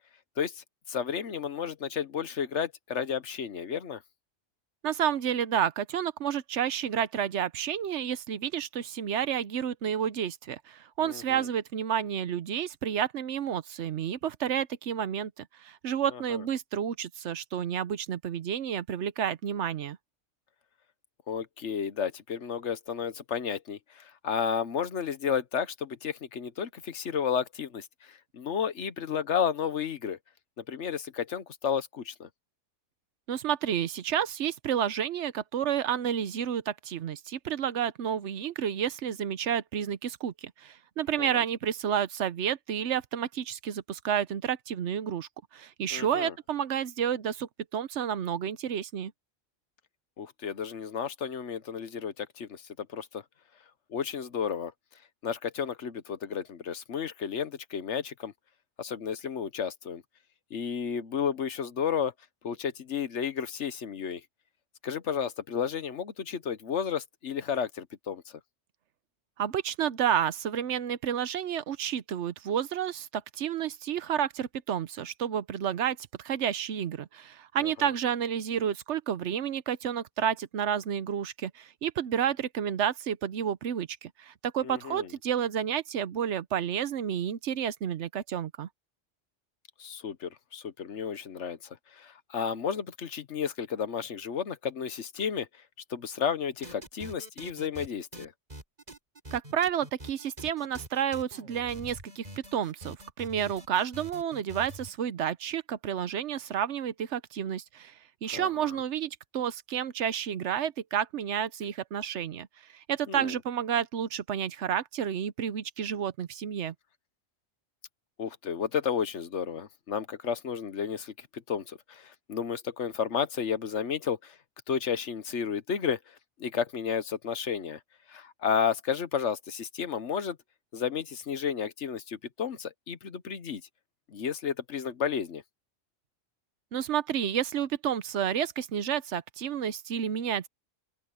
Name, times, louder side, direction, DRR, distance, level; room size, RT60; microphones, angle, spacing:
voice 1, 0.4-4.0 11.0-11.5 16.1-16.4 21.3-30.2 30.6-32.3 41.2-41.4 45.9-46.3 50.2-53.2 53.9-54.7 55.2-58.3 58.8-60.0 60.5-62.1 62.4-64.2 64.8-68.2 77.6-77.7 84.6-85.1 89.8-91.6 92.0-95.5 95.9-98.3 108.3-108.5 113.1-113.3 118.2-124.4 124.7-126.0 126.4-127.8 128.1-130.4 130.7-133.6 134.1-135.4, left 7 dB, 75° left, 1.4 m, -32 dB
voice 2, 4.8-20.0 33.3-49.1 69.4-88.7 99.3-102.3 102.5-107.9 108.2-112.5 112.7-116.7 136.7-140.5, right 9 dB, 75° right, 1.0 m, -30 dB
sound 1, 96.6-97.9 98.1-104.9, right 1 dB, 35° right, 3.6 m, -45 dB
open air
omnidirectional pair, 1.2 m